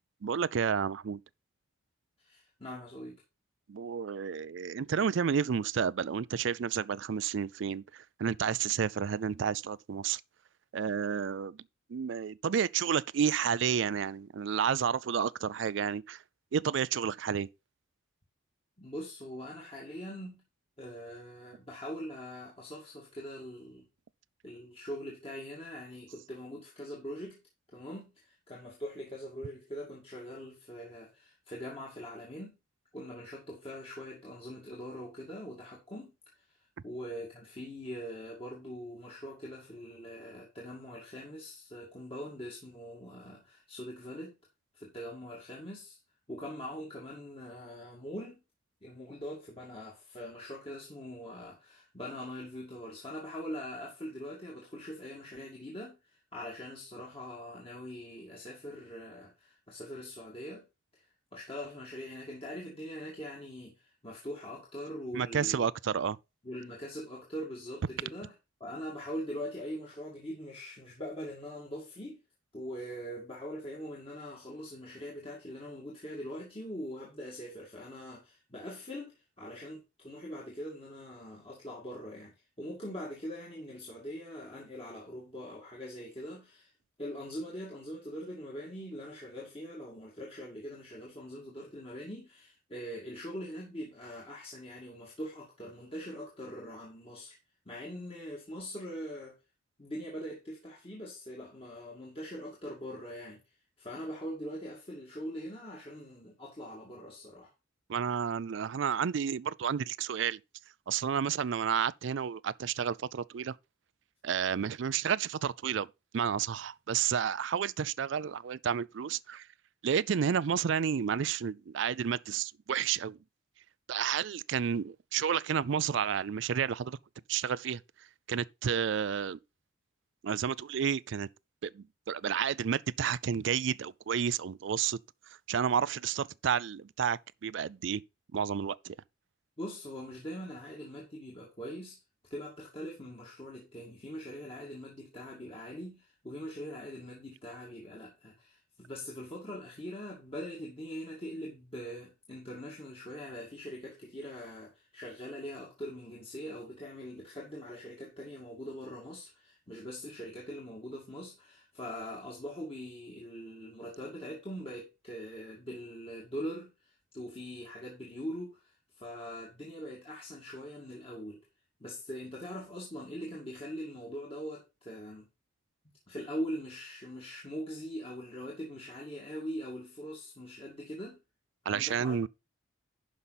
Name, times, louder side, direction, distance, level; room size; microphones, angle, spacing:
voice 1, 0.2-1.2 3.7-10.2 10.7-11.6 11.9-16.2 16.5-17.5 65.1-66.2 107.9-110.4 110.9-113.6 114.2-115.9 116.1-119.5 119.8-123.2 123.9-127.0 127.3-127.8 128.3-129.4 130.2-131.3 131.6-135.0 135.5-138.0 138.3-139.0 181.7-182.3, right 7 dB, 65° right, 0.4 m, -31 dB
voice 2, 2.2-3.2 18.8-20.4 20.8-23.9 24.4-27.4 27.7-32.5 32.9-36.4 36.8-44.4 44.7-46.0 46.3-48.4 48.8-60.6 60.9-65.7 66.4-68.3 68.6-72.2 72.5-86.7 87.0-97.4 97.7-99.4 99.8-103.4 103.8-107.5 139.6-142.0 142.3-171.4 171.8-175.3 176.1-181.2 181.6-182.2, equal, 25° left, 2.2 m, -42 dB
11.5 x 5.4 x 4.1 m
head